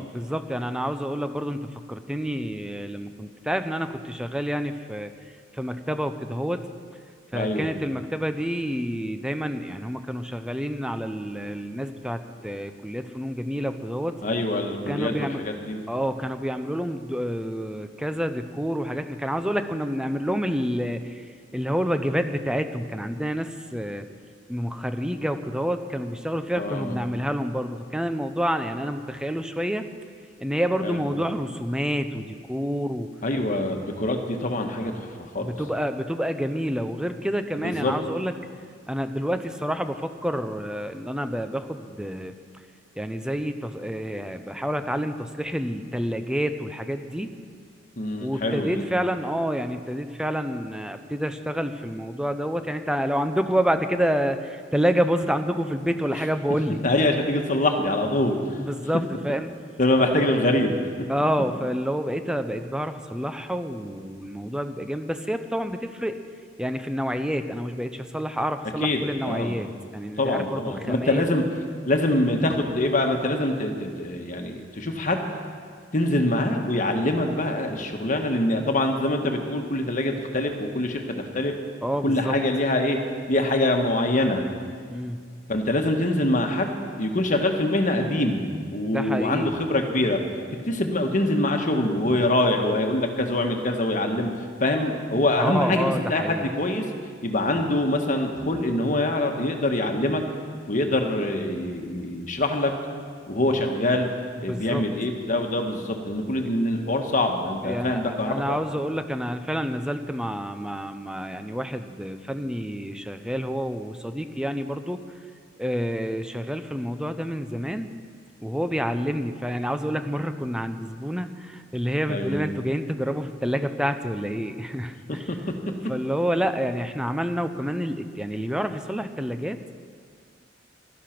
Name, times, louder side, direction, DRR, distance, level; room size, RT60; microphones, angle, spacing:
voice 1, 0.1-5.1 5.5-6.6 7.3-14.2 14.9-15.4 15.9-21.3 21.5-24.1 24.5-29.8 30.4-33.1 35.4-38.3 38.9-42.3 43.0-47.3 48.2-56.8 58.6-59.5 60.0-60.3 61.1-66.2 66.6-71.2 81.8-82.4 84.9-85.2 88.9-89.5 95.4-96.5 104.5-104.8 107.6-115.0 115.6-117.9 118.4-125.3 125.9-129.6, equal, 5° right, 8 dB, 0.6 m, -28 dB
voice 2, 7.3-7.7 14.2-15.8 26.6-26.9 30.8-31.0 33.2-35.6 37.6-37.9 48.0-48.8 56.8-58.6 59.8-60.8 68.8-69.5 70.2-71.4 71.8-75.3 75.9-81.5 82.0-83.0 83.3-84.4 85.5-90.2 90.7-94.3 94.6-96.8 97.2-100.2 100.7-102.7 103.3-104.1 104.4-108.6 122.1-122.4 125.3-125.4, left 1 dB, 45° left, 4 dB, 1.4 m, -24 dB
15.0 x 12.5 x 6.0 m, 2.1 s
head